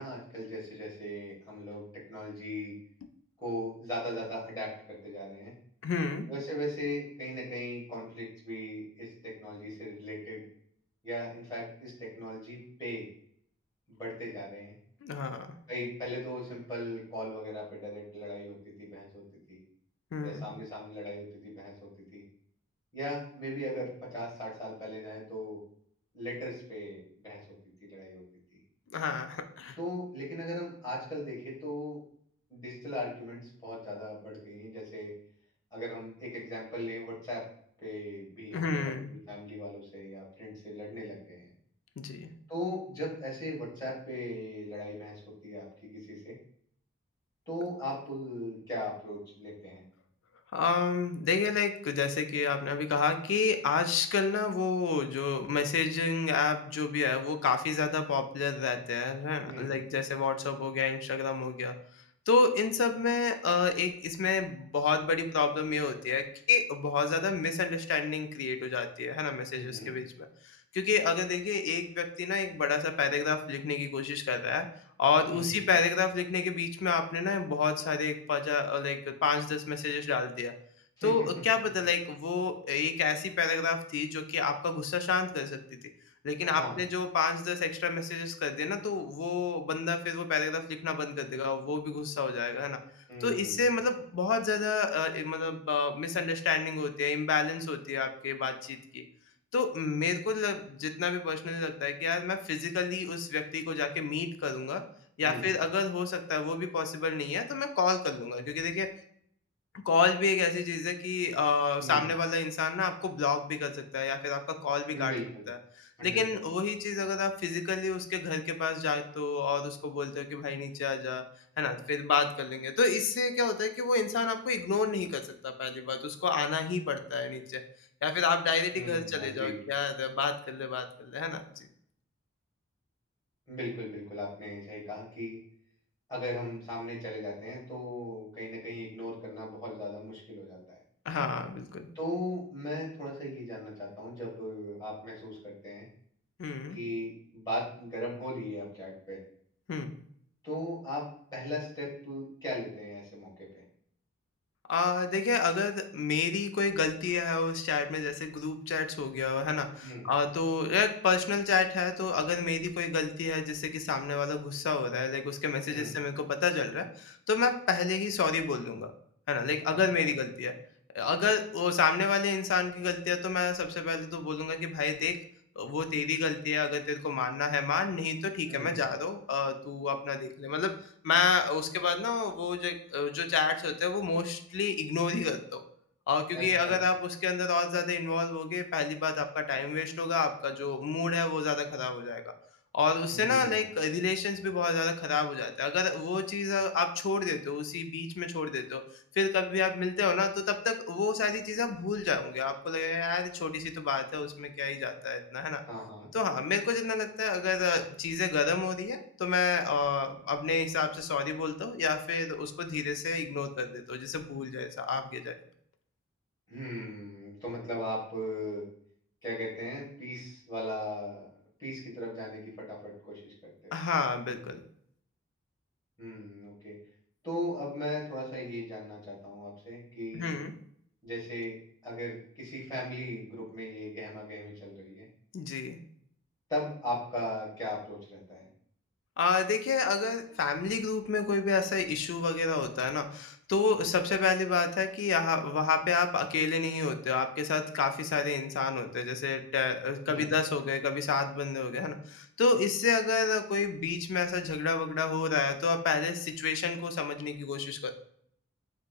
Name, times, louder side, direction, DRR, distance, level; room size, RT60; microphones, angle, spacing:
voice 1, 0.0-2.7 3.4-5.5 6.3-10.5 11.0-13.1 13.9-14.7 15.7-19.2 19.5-19.6 20.2-22.2 22.9-25.6 26.1-27.4 27.8-28.2 29.8-32.0 32.5-35.1 35.7-37.4 37.8-41.5 42.5-46.4 47.5-49.8 59.4-59.7 69.5-69.9 75.3-75.6 81.0-81.1 86.4-86.9 93.1-93.6 105.2-105.5 111.8-112.1 114.9-115.4 116.0-116.4 128.7-129.6 133.5-135.4 136.1-140.8 141.9-145.9 146.7-149.2 150.4-153.6 159.8-160.1 165.7-165.9 169.7-170.1 178.5-178.9 186.3-186.8 193.1-193.6 205.7-206.1 216.5-218.6 219.2-221.3 221.6-223.8 226.0-226.8 227.2-230.4 231.0-235.1 236.5-238.5 250.0-250.3, left 1 dB, 20° left, -5 dB, 1.3 m, -38 dB
voice 2, 5.8-6.3 15.0-15.6 20.1-20.5 28.9-29.8 38.5-39.1 42.0-42.3 50.5-61.7 62.3-70.3 70.7-74.7 75.0-80.5 81.0-85.6 86.2-92.8 93.2-99.0 99.5-104.8 105.2-108.9 109.9-115.1 115.5-121.2 121.6-127.6 128.0-131.7 141.1-141.9 146.4-146.8 149.7-150.0 154.7-168.9 169.3-170.6 170.9-175.2 175.6-180.7 181.0-185.6 186.1-192.2 192.7-198.8 199.1-205.6 206.1-215.3 223.7-224.6 230.1-230.5 235.3-235.8 239.2-257.9, left 5 dB, 80° left, 8 dB, 0.4 m, -29 dB
3.9 x 2.6 x 2.3 m, 0.65 s
head